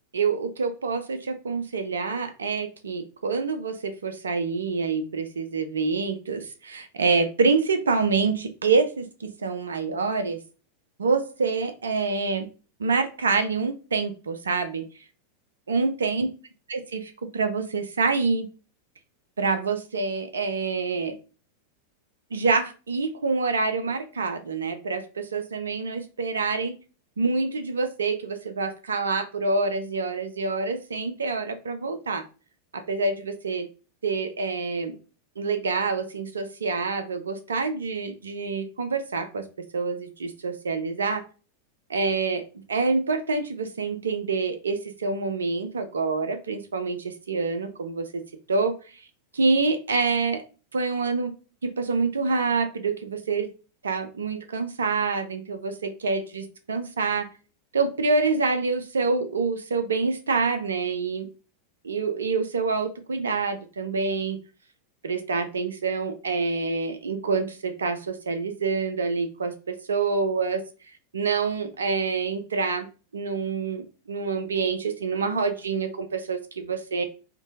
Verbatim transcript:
Eu o que eu posso te aconselhar é que quando você for sair aí para esses eventos, eh, principalmente esses que são maiores, você, eh, marcar ali um tempo, sabe? Um tempo específico para você sair, para você, eh, já ir com o horário marcado, né, para as pessoas também não esperarem muito de você, que você vai ficar lá por horas e horas e horas sem ter hora para voltar. Apesar de você ser, eh, legal, assim, sociável, gostar de de conversar com as pessoas e de socializar, eh, é importante você entender esse seu momento agora, principalmente esse ano, como você citou, que, eh, foi um ano que passou muito rápido, que você está muito cansada, então você quer descansar. Então priorizar ali o seu o seu bem-estar, né, e e o e o seu autocuidado também, prestar atenção, eh, enquanto você está socializando ali com as pessoas, não, eh, entrar num num ambiente, assim, numa rodinha com pessoas que você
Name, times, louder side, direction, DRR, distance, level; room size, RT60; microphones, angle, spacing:
voice 1, 0.1-10.4 11.0-12.5 12.8-14.8 15.7-16.3 16.7-18.5 19.4-21.1 22.3-26.7 27.2-32.2 32.7-33.7 34.0-35.0 35.4-39.5 39.7-41.2 41.9-42.4 42.7-48.0 48.5-49.0 49.3-50.4 50.7-51.3 51.6-53.5 53.8-57.3 57.7-61.3 61.8-64.4 65.0-70.6 71.1-72.9 73.1-77.0, right 4 dB, 70° right, 7 dB, 0.4 m, -26 dB
2.6 x 2.1 x 2.6 m, 0.34 s
figure-of-eight pair, 90°, 0 cm